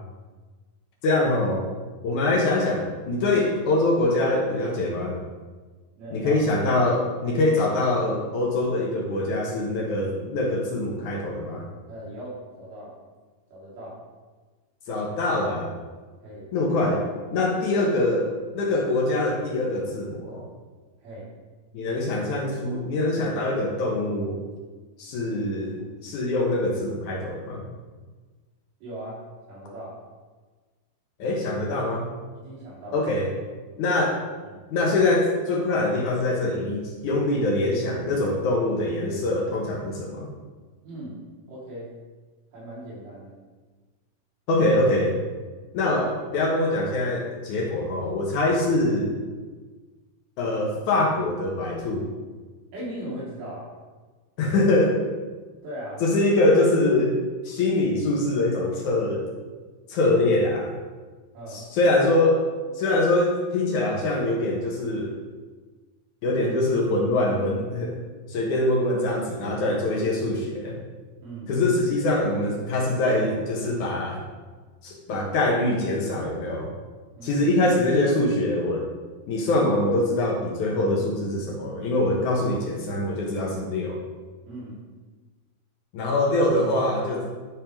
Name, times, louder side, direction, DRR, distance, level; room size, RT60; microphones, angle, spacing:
voice 1, 1.0-1.7 2.0-5.2 6.1-11.6 14.9-15.7 16.5-20.5 21.7-24.4 25.0-27.6 31.2-32.1 32.9-33.3 33.8-34.2 34.7-40.3 44.5-45.2 45.7-49.1 50.4-52.1 54.4-55.0 56.0-57.2 57.4-59.3 59.9-60.7 61.5-62.4 62.7-65.1 66.2-68.0 68.3-70.8 71.5-74.2 74.8-76.7 77.2-78.9 79.3-84.0 85.9-87.3, left 2 dB, 65° left, -1 dB, 2.3 m, -24 dB
voice 2, 6.0-6.4 11.9-12.9 13.5-14.0 16.2-16.5 21.0-21.3 28.8-30.0 32.4-33.1 34.4-34.7 40.8-41.1 41.5-41.9 42.5-43.4 52.7-53.7 55.6-56.0 61.3-61.6 71.2-71.5 77.2-77.4 84.5-84.8, right 1 dB, 90° right, -7 dB, 5.5 m, -38 dB
11.0 x 5.3 x 5.1 m, 1.4 s
omnidirectional pair, 4.3 m